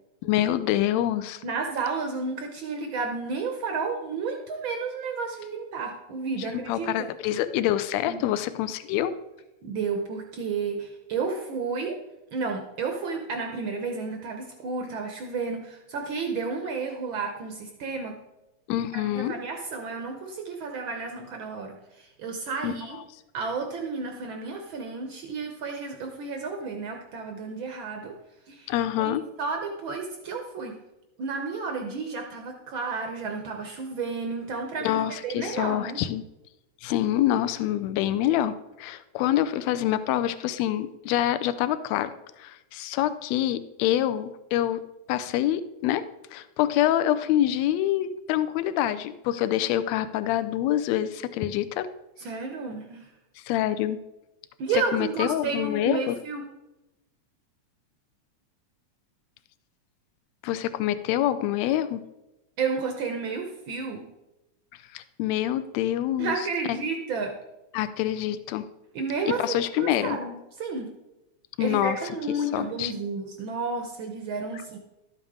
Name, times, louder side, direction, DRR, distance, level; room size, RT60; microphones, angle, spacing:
voice 1, 0.2-1.4 6.7-9.1 18.7-19.4 22.6-23.0 28.7-29.2 34.8-36.2 36.8-42.1 42.4-44.8 45.1-46.0 46.3-51.9 53.5-54.0 54.7-56.2 60.4-62.0 64.9-66.8 67.7-68.7 69.4-70.2 71.6-72.0 72.5-72.9, left 12 dB, 75° left, 13 dB, 1.7 m, -26 dB
voice 2, 1.4-7.1 8.0-8.2 9.6-12.0 12.3-18.2 18.9-23.0 23.3-28.1 28.5-29.1 29.4-30.8 31.2-36.0 52.2-53.1 54.6-56.4 62.6-64.1 66.2-67.4 68.9-70.9 71.6-74.8, right 4 dB, 75° right, 4 dB, 1.1 m, -32 dB
12.5 x 8.9 x 3.6 m, 0.97 s
omnidirectional pair, 3.4 m